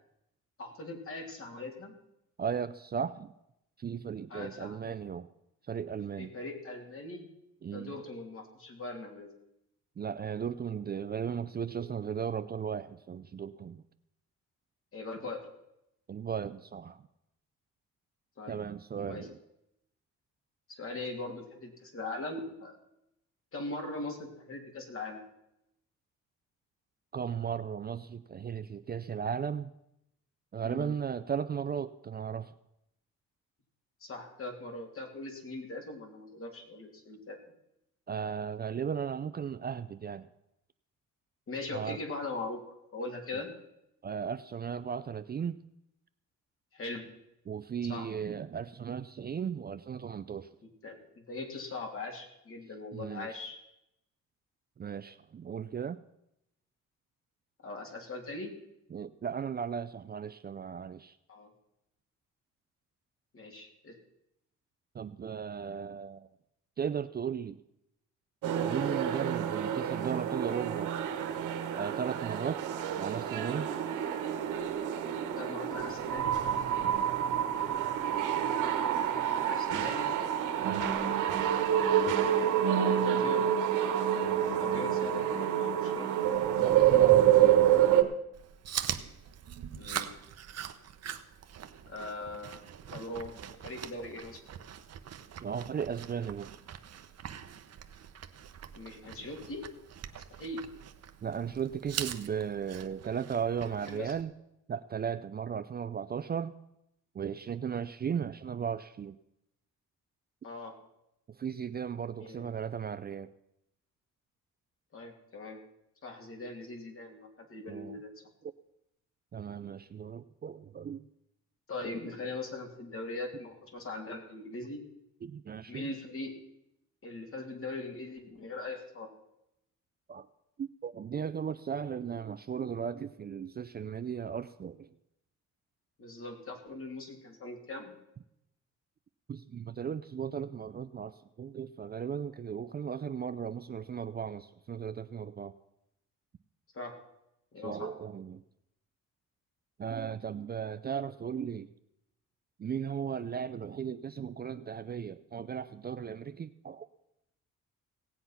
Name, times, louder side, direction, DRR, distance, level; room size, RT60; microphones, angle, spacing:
voice 1, 0.6-1.9 4.3-5.0 6.2-7.3 7.7-9.3 14.9-15.5 18.4-18.6 19.1-19.3 20.7-22.8 23.5-25.3 30.6-31.0 34.0-37.4 41.5-43.5 46.7-47.1 47.8-48.1 50.6-53.6 57.6-58.5 61.3-61.5 63.3-64.0 75.4-76.4 79.4-80.1 82.7-83.5 84.5-86.1 89.7-90.1 91.9-92.6 92.9-94.4 98.7-99.6 100.3-100.7 103.9-104.1 110.4-110.8 112.2-112.5 114.9-115.6 116.0-118.1 121.7-124.8 125.7-126.3 127.0-129.1 136.0-137.9 146.7-147.0 147.5-147.9, left 2 dB, 45° left, 3 dB, 3.0 m, -40 dB
voice 2, 2.4-3.3 3.8-5.3 5.7-6.3 7.6-8.0 10.0-13.8 16.1-17.1 18.5-19.4 27.1-29.7 30.5-32.5 38.1-40.3 41.7-42.0 44.0-45.6 47.5-50.5 52.9-53.4 54.8-56.0 58.9-61.2 64.9-66.3 66.8-67.6 68.7-71.0 71.7-72.6 73.0-73.7 76.8-77.1 80.6-80.9 86.6-87.7 95.4-96.5 101.2-104.3 104.7-106.5 107.1-109.2 111.3-113.3 117.7-118.0 119.3-121.1 125.2-125.9 130.1-130.3 130.6-134.9 139.3-145.5 147.6-148.4 149.8-151.7 152.6-156.9, right 7 dB, 30° right, 12 dB, 0.5 m, -36 dB
sound 1, 68.4-88.0, right 10 dB, 85° right, 1.3 m, -27 dB
Chewing mastication, 88.3-104.2, right 9 dB, 55° right, 0.9 m, -43 dB
17.5 x 7.9 x 5.7 m, 0.82 s
cardioid pair, 90°, 30 cm